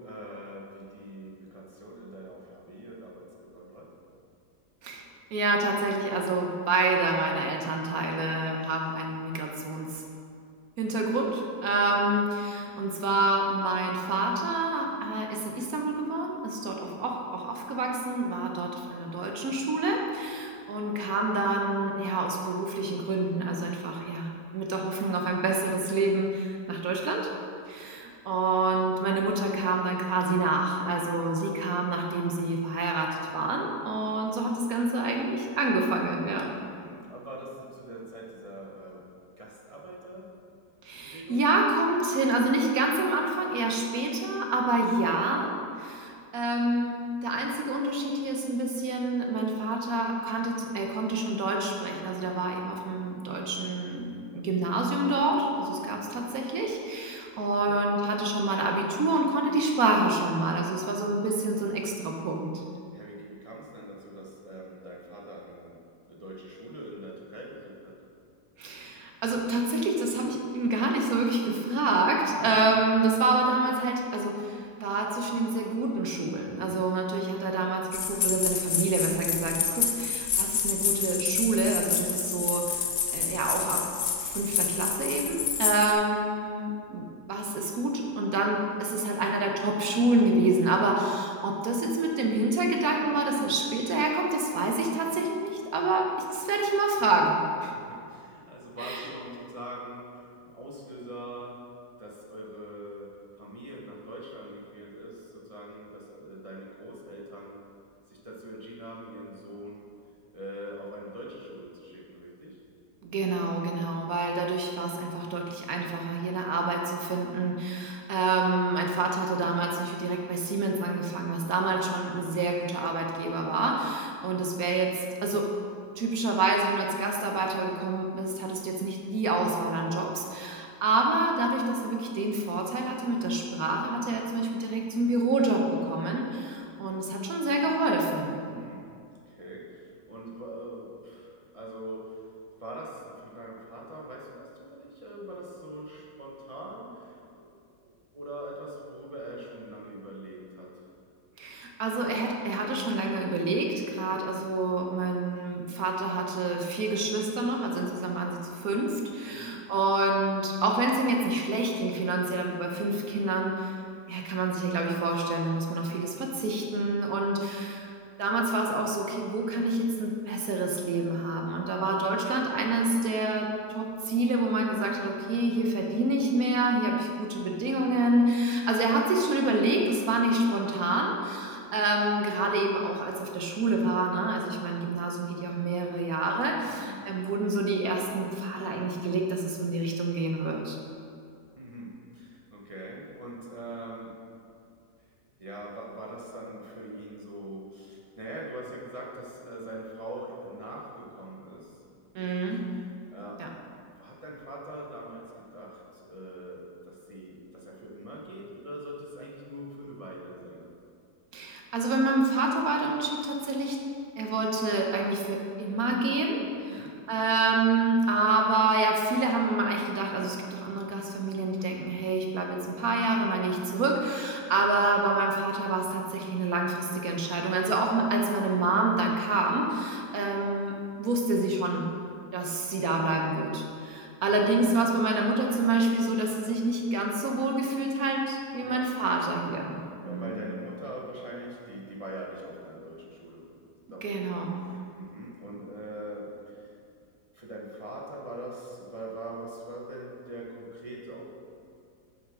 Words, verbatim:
Äh, wie die Migration in deiner Familie damals begonnen hat? Ja, tatsächlich, also beide meine Elternteile haben einen Migrationshintergrund. Ähm, und zwar mein Vater, äh, ist in Istanbul geboren, ist dort auch auch auch aufgewachsen, war dort auf einer deutschen Schule und kam dann, ja, aus beruflichen Gründen, also einfach, ja, mit der Hoffnung auf ein besseres Leben nach Deutschland. Und meine Mutter kam dann quasi nach. Also, sie kam, nachdem sie verheiratet waren und so hat das Ganze eigentlich angefangen, ja. Aber war das so zu der Zeit dieser, ähm, Gastarbeiterbewegung? Ja, kommt hin. Also, nicht ganz am Anfang, eher später, aber ja. Ähm, der einzige Unterschied hier ist 'n bisschen, mein Vater kannte z äh, konnte schon Deutsch sprechen. Also, der war eben auf'm deutschen Gymnasium dort, also, das gab's tatsächlich und hatte schon mal Abitur und konnte die Sprache schon mal. Also, es war so 'n bisschen so 'n Extrapunkt. Ja, wie wie kam es denn dazu, dass, ähm, dein Vater an 'ne 'ne deutsche Schule in der Türkei besucht hat? Also, tatsächlich, das habe ich ihn gar nicht so wirklich gefragt. Ähm, das war aber damals halt also, war zwischen den sehr guten Schulen. Also, natürlich hat er damals geguckt oder seine Familie besser gesagt geguckt: „Was ist 'ne gute Schule?“ Also, das ist so, äh, ja auch ab fünfter Klasse eben. Ähm, was ist gut? Und dann ist es halt einer der Top-Schulen gewesen. Aber ob das jetzt mit dem Hintergedanken war, dass er später herkommt, das weiß ich tatsächlich nicht, aber ich das werde ich ihn mal fragen. Also, war das so sozusagen 'n Auslöser, dass eure Familie nach Deutschland migriert ist, sozusagen, dass, äh, deine Großeltern sich dazu entschieden haben, ihren Sohn, äh, auf eine deutsche Schule zu schicken, richtig? Genau, genau, weil dadurch war's einfach deutlich einfacher, hier 'ne Arbeit zu finden. Ähm, mein Vater hatte damals nicht direkt bei Siemens angefangen, was damals schon 'n sehr guter Arbeitgeber war. Und das wäre jetzt also, typischerweise, wenn du als Gastarbeiter gekommen bist, hattest du jetzt nicht die Auswahl an Jobs. Aber dadurch, dass er wirklich den Vorteil hatte mit der Sprache, hatte er zum Beispiel direkt so 'n Bürojob bekommen und es hat schon sehr geholfen. Mhm, okay. Und wa äh, also, war das von deinem Vater weißt du das zufällig? Äh, war das so spontan oder etwas, worüber er schon lange überlegt hat? Also, er hat er hatte schon lange überlegt, grad also, mein Vater hatte vier Geschwister noch, also, insgesamt waren sie zu fünft. Und auch wenn's ihm jetzt nicht schlecht ging finanziell, aber bei fünf Kindern, ja, kann man sich ja, glaube ich, vorstellen, da muss man auf vieles verzichten. Und damals war es auch so: „Okay, wo kann ich jetzt 'n besseres Leben haben?“ Und da war Deutschland eines der Top-Ziele, wo man gesagt hat: „Okay, hier verdiene ich mehr, hier habe ich gute Bedingungen.“ Also, er hat sich's schon überlegt, es war nicht spontan, ähm, gerade eben auch als er auf der Schule war, ne? Also, ich meine, Gymnasium geht ja auch mehrere Jahre, ähm, wurden so die ersten Pfade eigentlich gelegt, dass es so in die Richtung gehen wird. Mhm, okay. Und, ähm, ja, wa war das dann für ihn so na ja, du hast ja gesagt, dass, äh, seine Frau auch nachgekommen ist, richtig? Mhm, Äh, ja. hat dein Vater damals gedacht, äh, dass sie dass er für immer geht oder sollte es eigentlich nur für 'ne Weile sein? Also, bei meinem Vater war der Unterschied tatsächlich, er wollte eigentlich für immer gehen. Mhm. Ähm, aber ja, viele haben immer eigentlich gedacht also, es gibt auch andere Gastfamilien, die denken: „Hey, ich bleibe jetzt 'n paar Jahre, dann gehe ich zurück.“ Aber bei meinem Vater war's tatsächlich 'ne langfristige Entscheidung. Also, auch m als meine Mum dann kam, ähm, wusste sie schon, dass sie da bleiben wird. Allerdings war's bei meiner Mutter zum Beispiel so, dass sie sich nicht ganz so wohl gefühlt hat wie mein Vater hier. Ja, weil deine Mutter wahrscheinlich die die war ja nicht auf einer deutschen Schule davor. Genau. Mhm, und, äh, für deinen Vater war das war war was war denn der konkrete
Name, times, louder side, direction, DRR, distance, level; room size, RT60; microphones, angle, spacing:
voice 1, 0.0-3.3 3.5-3.9 28.7-28.8 36.6-39.0 39.4-40.3 41.0-41.4 57.6-57.8 62.9-65.8 66.1-67.9 72.3-72.5 97.6-101.6 102.0-103.1 103.4-107.6 108.1-109.9 110.3-112.6 138.4-138.9 139.3-142.2 142.6-147.6 147.8-150.7 159.3-159.7 186.7-187.1 191.6-194.2 195.4-201.8 202.1-210.7 216.5-217.0 234.3-234.6 238.6-238.8 240.0-244.3 244.6-246.7 247.3-251.2, right 1 dB, 25° right, -4 dB, 0.9 m, -42 dB
voice 2, 5.3-10.0 10.8-27.3 27.7-36.5 40.8-46.9 47.2-62.6 68.6-83.8 84.2-96.0 96.3-97.7 98.8-99.1 113.0-125.5 126.0-138.4 151.4-163.8 164.1-190.8 202.1-202.6 203.4-203.5 211.3-213.8 214.2-230.7 231.0-231.9 232.3-240.4 244.0-244.6, right 2 dB, 60° right, 2 dB, 1.4 m, -28 dB
sound 1, 77.9-85.9, left 7 dB, 60° left, 0.7 m, -28 dB
8.1 x 5.7 x 5.0 m, 2.4 s
omnidirectional pair, 1.8 m